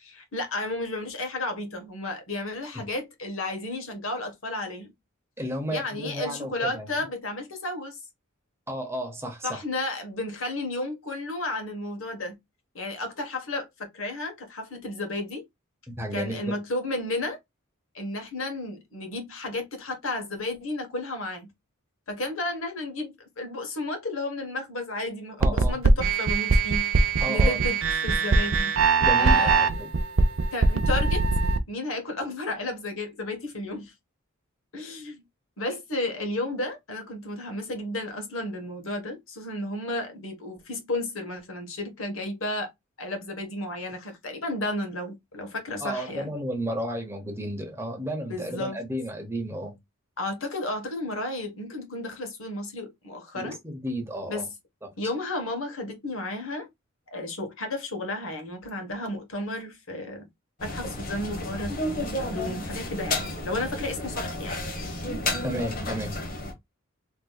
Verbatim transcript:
لا، هم مش بيعملوش اي حاجه عبيطه، هم بيعملوا الحاجات اللي عايزين يشجعوا الاطفال عليها. اللي هم ياكلوه يعني يعني وكده الشوكولاته يعني. بتعمل تسوس، اه اه صح صح. فاحنا بنخلي اليوم كله عن الموضوع ده. يعني اكتر حفله فاكراها كانت حفله الزبادي. ده كان جميل ده. المطلوب مننا ان احنا ن- نجيب حاجات تتحط على الزبادي ناكلها معاه. فكان بقى ان احنا نجيب البقسماط اللي هو من المخبز عادي، اه البقسماط اه ده تحفة بموت فيه، اه اه ندب في الزبادي. جميل قوي على فكرة. كان تارجت مين هياكل اكبر علب زجا- زبادي في اليوم. بس اليوم ده انا كنت متحمسة جدا اصلا للموضوع ده، خصوصا ان هما بيبقوا في سبونسر، مثلا شركة جايبة علب زبادي معينة، كانت تقريبا دانون لو لو فاكرة اه صح اه يعني. دايما والمراعي موجودين دول، اه دايما تقريبا بالظبط. قديمة قديمة اه. اعتقد اعتقد المراعي ممكن تكون داخلة السوق المصري مؤخرا. لسه جديد اه اه بس بالظبط. يومها ماما خدتني معاها، آه، شو حاجة في شغلها يعني، ممكن عندها مؤتمر في متحف سوزان مبارك للعلوم، حاجة كده يعني، لو أنا فاكرة اسمه صح يعني. تمام تمام.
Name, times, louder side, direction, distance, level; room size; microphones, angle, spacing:
voice 1, 0.0-4.9 5.7-8.0 9.4-12.4 12.7-15.4 16.1-17.4 17.9-21.5 22.1-26.9 27.3-28.7 29.2-29.7 30.5-31.2 31.7-33.9 34.7-35.2 35.6-42.7 43.0-46.3 48.3-48.8 50.2-53.6 54.3-54.5 55.0-56.7 57.1-60.3 60.6-64.6, left 2 dB, 75° left, 1.3 m, -33 dB
voice 2, 5.4-6.9 8.7-9.6 15.9-16.6 25.4-25.8 27.2-27.7 29.0-29.9 45.8-49.7 53.3-54.4 54.8-54.9 65.4-66.1, equal, 10° right, 0.9 m, -32 dB
sound 1, 25.4-31.6, right 4 dB, 70° right, 0.5 m, -21 dB
Food store, 60.6-66.5, left 1 dB, 45° left, 1.0 m, -32 dB
3.6 x 3.0 x 2.3 m
head